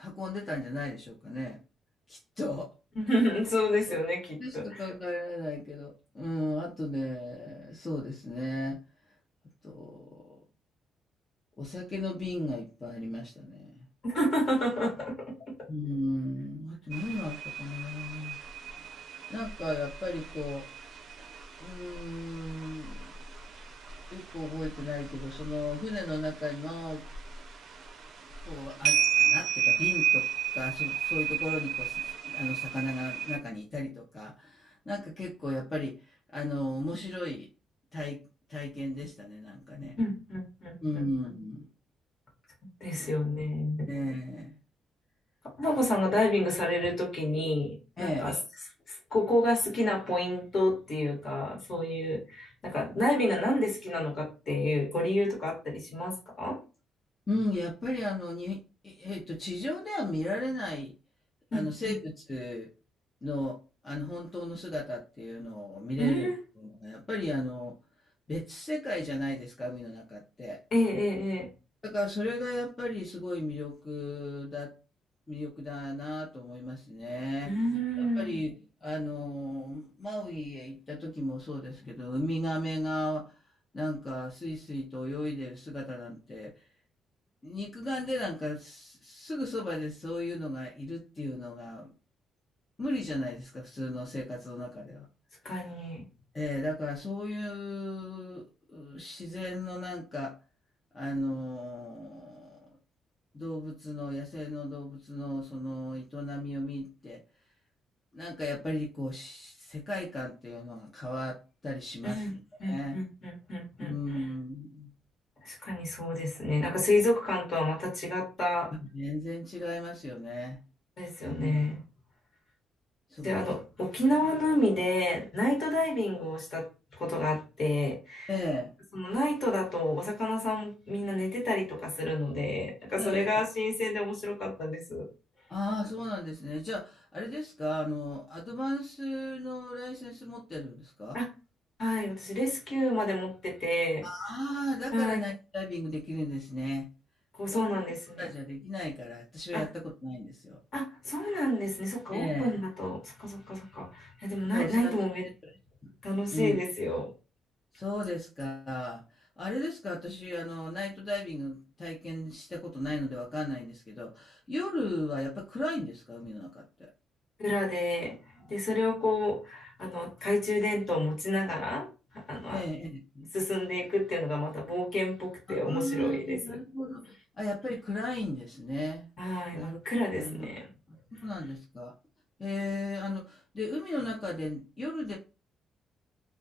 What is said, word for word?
運んでたんじゃないでしょうかね。きっと。そうですよね、きっでしかと。考えられないけど。うん、あとね、そうですね。あと、お酒の瓶がいっぱいありましたね。うん、あと何があったかな。なんかやっぱりこう、うーん、よく覚えてないけど、その船の中の、こう、あ、穴っていうか瓶とか、そ、そういうところにこう、あの、魚が中にいたりとか、なんか結構やっぱり、あの、面白い体、体験でしたね、なんかね。うんうんううんうん。ん。ですよね。ね花子さんがダイビングされるときに、え。なんか、えすここが好きなポイントっていうか、そういう、なんか、ダイビングがなんで好きなのかっていうご理由とかあったりしますか？え。うん、やっぱりあの、に、えっと、地上では見られない、うあの、生ん物の、あの、本当の姿っていうのを見うん。れるっていうのが、やっぱりあの、別世界じゃないですか、海の中って。えええええだからそれがやっぱりすごい魅力だ、魅力だなと思いますえ。うね。やっぱん。り、あの、マウイへ行った時もそうですけど、ウミガメがなんかスイスイと泳いでる姿なんて、肉眼でなんかすすぐそばでそういうのがいるっていうのが無理じゃないですか、普通の生活の中では。確かに。えーだからそういうう自然のなんか、あのー動物の、野生の動物のその営みを見て、なんかやっぱりこう、し世界観っていうのが変わったりしうますん、うん、うん、ね。うん、ううん、うん。ん。確かにそうですね。なんか水族館とはまた違った全然違いますよね。ですよね。で、あそう。の、沖縄の海でナイトダイビングをしたことがあって、ええ、そのナイトだとお魚さんみんな寝てたりとかするので、なんかそれがええ。新鮮で面白かったです。ああ、そうなんですね。じゃあ、あれですか、あの、アドバンスのライセンス持ってるんですか？あ、はい、私レスキューまで持ってて、ああ、だからはい、ナイトダイビングできるんですね。こうそうなんでオープンすね。じゃできないから、私はやっあ、たことないんですよ。あ、そうなんですね。そっか、オープンだええ。と、そっかそっかそっか。いや、でもナそう、イ、ナイトもめっ楽しいうん。ですよ。そうですか。あれですか、私、あの、ナイトダイビング体験したことないのでわかんないんですけど、夜はやっぱり暗いんですか、海の中って。裏で、で、それをこう、あの、懐中電灯を持ちながら、あえの、え、ええ。進んでいくっていうのがまた冒険っぽくあて面白いであ、なす。るほど。あ、やっぱり暗いんですね。はい、真っ暗ですね。そうなんですか。えー、あの、で、海の中で夜で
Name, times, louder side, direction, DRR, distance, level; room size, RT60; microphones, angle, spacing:
voice 1, 0.0-1.6 2.1-2.7 4.4-8.8 9.6-10.4 11.6-13.9 15.7-18.4 19.3-20.7 21.6-23.1 24.1-27.0 28.5-30.2 30.5-37.5 37.9-38.2 38.5-40.0 40.8-41.7 43.0-43.1 43.9-44.6 48.0-48.3 57.3-60.9 61.5-62.7 63.2-63.6 63.8-66.3 66.6-67.8 68.3-70.6 71.8-74.7 75.3-77.5 78.0-78.5 78.8-83.4 83.7-86.6 87.4-91.9 92.8-95.1 96.3-98.4 98.7-100.4 100.9-102.7 103.3-107.2 108.1-113.0 113.8-114.9 118.9-120.6 121.2-121.7 123.1-123.5 128.3-128.7 133.0-133.3 135.5-141.2 144.0-146.9 147.5-147.7 148.2-150.6 152.1-152.5 154.5-154.9 155.4-155.5 155.8-155.9 156.3-156.6 157.7-166.9 172.5-173.3 175.7-179.1 179.5-179.8 180.2-180.5 180.9-181.9 182.4-185.2, left 1 dB, 30° left, -3 dB, 0.5 m, -36 dB
voice 2, 3.0-4.8 14.0-15.2 40.0-41.0 42.8-43.9 45.6-48.4 48.9-56.6 61.5-61.9 66.0-66.4 70.7-71.5 77.4-78.4 95.4-96.0 112.0-112.3 112.6-113.9 115.4-118.7 121.0-121.8 123.2-126.6 126.9-128.3 128.9-135.1 141.1-141.3 141.8-144.1 144.9-145.2 147.4-148.2 149.5-149.6 150.7-155.2 156.0-157.0 167.4-168.2 168.5-171.9 172.3-172.6 173.3-176.6 179.2-180.6, left 1 dB, 55° left, -1 dB, 1.2 m, -30 dB
sound 1, 16.9-23.5 23.9-25.5 25.9-27.2 27.9-28.0 28.3-33.4, right 9 dB, 65° right, 0.4 m, -31 dB
2.3 x 2.2 x 2.6 m, 0.33 s
cardioid pair, 90°, 0 cm